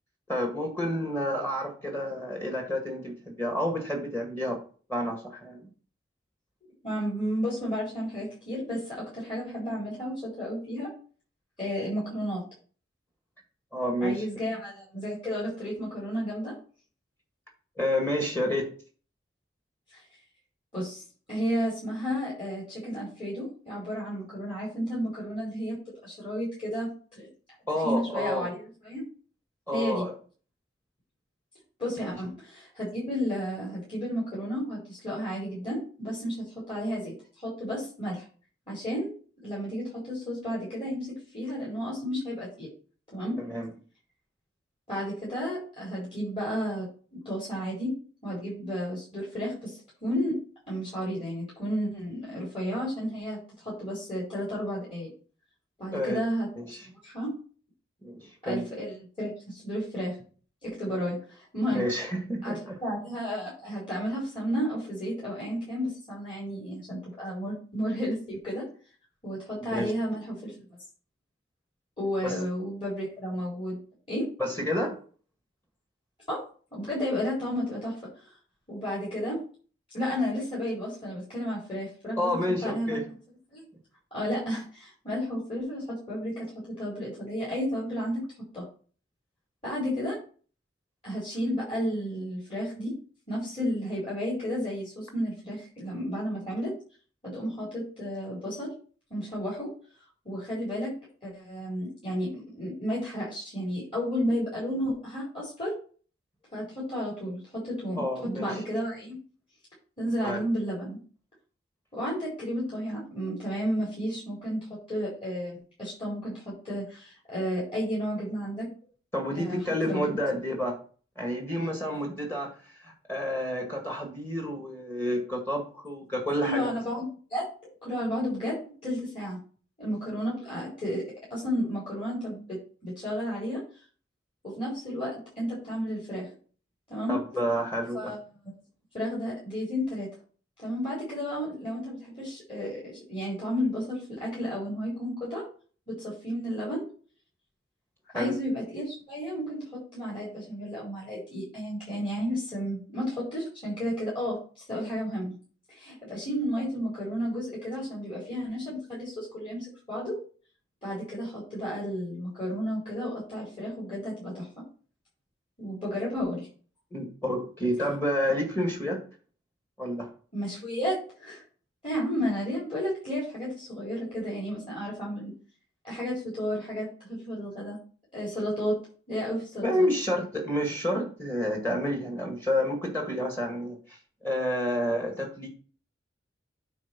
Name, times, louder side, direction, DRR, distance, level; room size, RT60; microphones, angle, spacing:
voice 1, 0.3-4.6 4.9-5.7 13.7-14.2 17.8-18.7 27.7-28.5 29.7-30.1 32.0-32.1 43.4-43.7 55.9-56.2 56.6-56.8 58.0-58.6 61.7-62.7 69.6-69.9 72.2-72.4 74.4-75.0 82.2-83.0 108.0-108.6 110.2-110.4 119.1-120.8 121.2-122.5 122.8-126.7 137.1-138.1 148.1-148.3 166.9-169.0 169.8-170.1 179.6-185.5, equal, 10° left, 1 dB, 1.8 m, -29 dB
voice 2, 6.8-10.9 11.6-12.4 14.0-16.5 19.9-20.0 20.7-21.0 21.3-25.7 26.0-27.3 27.8-29.0 29.7-30.0 31.8-36.3 36.7-38.2 38.7-39.2 39.4-42.7 43.1-43.4 44.9-46.9 47.1-47.9 48.2-50.4 50.7-55.1 55.8-56.5 57.0-57.4 58.4-60.2 60.6-61.8 62.4-62.5 62.8-68.6 69.2-70.5 72.0-73.8 74.1-74.3 76.3-78.0 78.7-79.4 79.9-83.0 83.5-83.6 84.1-86.5 86.8-88.2 88.5-88.6 89.6-90.2 91.0-92.9 93.3-96.7 97.2-98.7 99.1-99.7 100.2-105.8 106.5-109.2 110.0-111.0 111.9-118.6 119.3-120.2 126.3-127.0 127.3-127.4 127.8-129.4 129.8-132.5 132.8-133.6 134.4-136.3 136.9-137.2 137.9-138.2 138.4-138.5 138.9-140.1 140.6-145.4 145.9-146.8 148.1-155.3 155.7-160.2 160.8-164.5 165.6-166.5 170.3-171.4 171.8-175.3 175.8-177.8 178.1-178.8 179.1-179.9, equal, 30° left, -8 dB, 4.6 m, -32 dB
9.1 x 4.2 x 5.9 m, 0.41 s
head